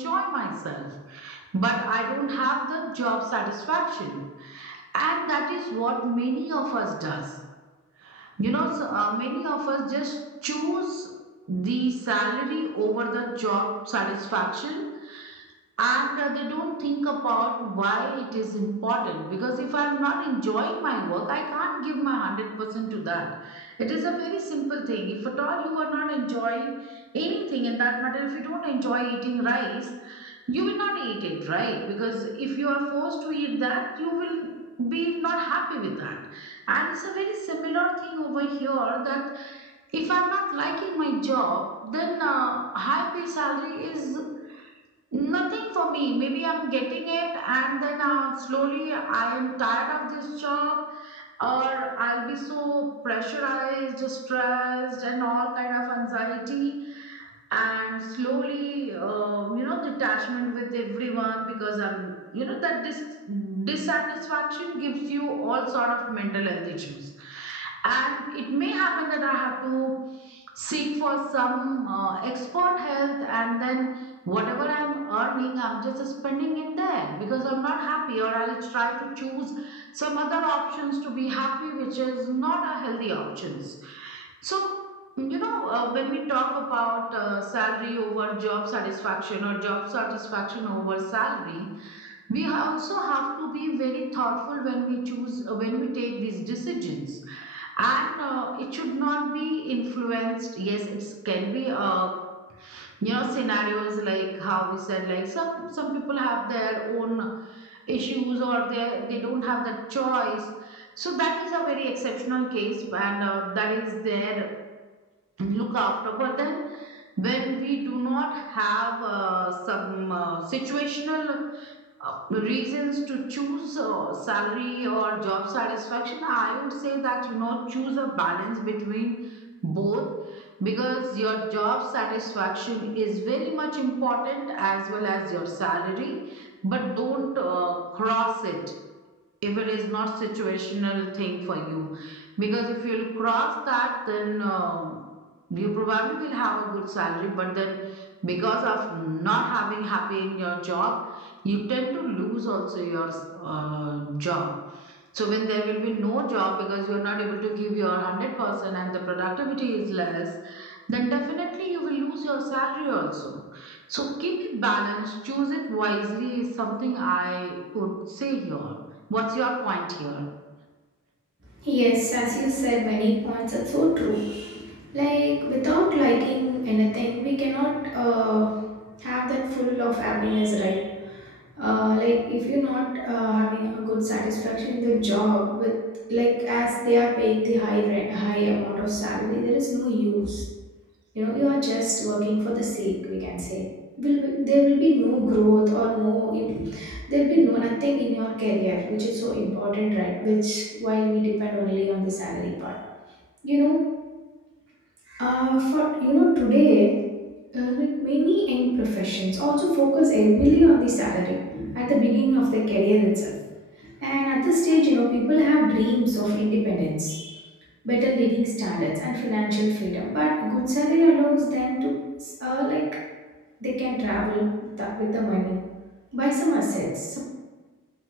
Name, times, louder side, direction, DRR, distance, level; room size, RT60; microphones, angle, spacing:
voice 1, 0.0-7.2 8.0-11.1 11.5-15.4 15.8-34.5 34.8-44.6 45.1-63.0 63.3-69.9 70.2-73.9 74.3-84.7 85.2-102.1 102.6-114.5 115.4-121.7 122.0-129.2 129.6-138.6 139.4-145.0 145.5-154.5 154.8-168.8 169.1-170.3, right 3 dB, 75° right, 1 dB, 0.5 m, -27 dB
voice 2, 171.6-178.5 179.0-185.7 186.1-190.4 191.1-193.6 194.0-202.7 203.4-203.8 205.1-206.9 207.5-213.3 214.0-217.4 217.8-221.9 222.4-222.8 223.6-224.5 224.8-225.6 226.1-227.2, equal, 55° right, -5 dB, 0.9 m, -23 dB
3.2 x 2.3 x 2.8 m, 1.3 s
head